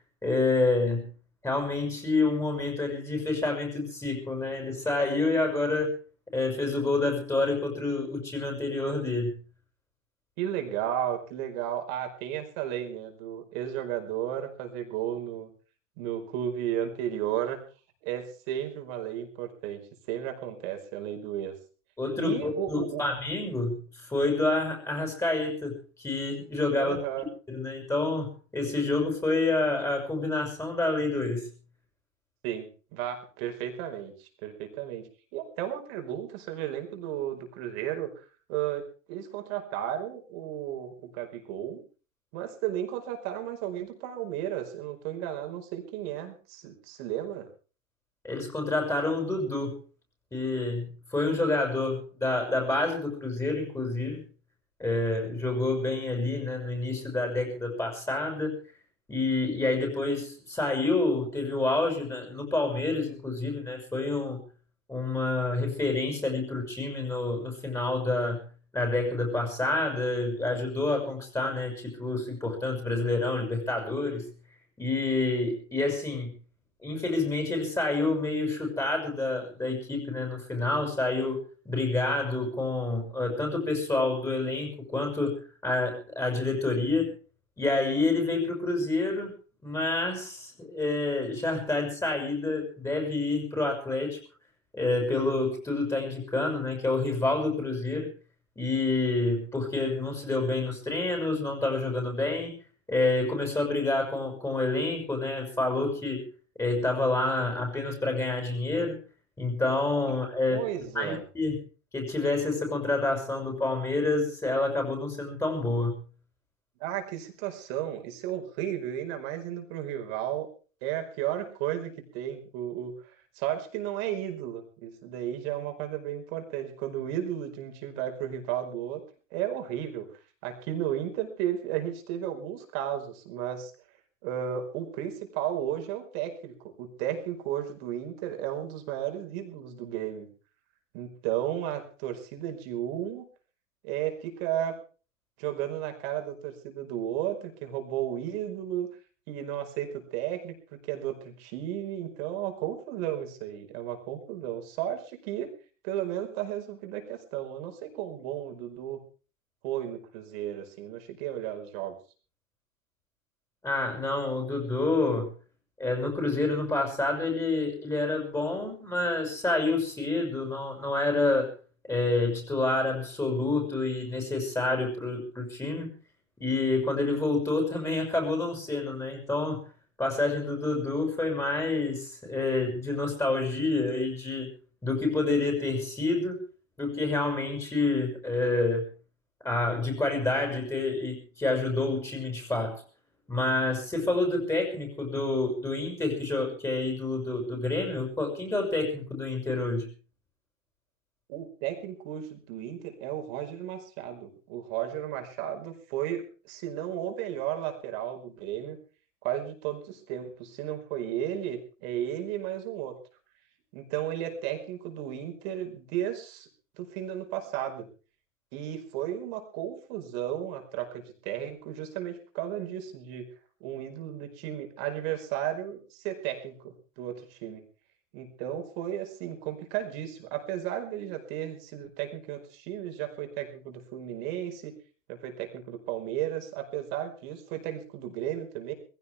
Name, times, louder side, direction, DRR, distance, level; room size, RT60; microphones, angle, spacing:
voice 1, 0.2-1.1 1.4-5.9 6.3-9.4 22.0-25.7 26.0-27.0 27.5-31.5 48.2-49.8 50.3-54.2 54.8-58.6 59.1-64.4 64.9-68.4 68.7-74.3 74.8-76.3 76.8-81.4 81.6-87.1 87.6-89.3 89.6-94.2 94.7-98.1 98.6-102.5 102.9-106.2 106.6-109.0 109.4-110.6 110.9-111.6 111.9-116.0 163.6-165.3 165.8-171.5 171.9-175.9 176.4-179.6 180.0-184.5 184.8-186.4 186.8-188.8 189.4-192.8 193.3-199.9, left 2 dB, 10° left, 2 dB, 6.6 m, -28 dB
voice 2, 10.4-15.5 16.0-17.6 18.0-19.8 20.1-21.6 22.2-23.0 26.8-27.3 32.4-35.0 35.3-38.2 38.5-41.8 42.3-47.5 110.5-111.2 116.8-120.5 120.8-129.0 129.3-130.0 130.4-133.7 134.2-140.3 140.9-143.3 143.8-144.7 145.4-148.9 149.3-150.5 150.9-155.5 155.8-159.0 159.6-162.0 201.3-208.8 209.2-212.9 213.7-216.5 216.8-217.9 218.5-223.3 223.6-227.6 228.1-234.7 235.1-238.7, right 11 dB, 50° right, 5 dB, 5.0 m, -34 dB
22.0 x 16.5 x 3.5 m, 0.37 s
hypercardioid pair, 110°, 40 cm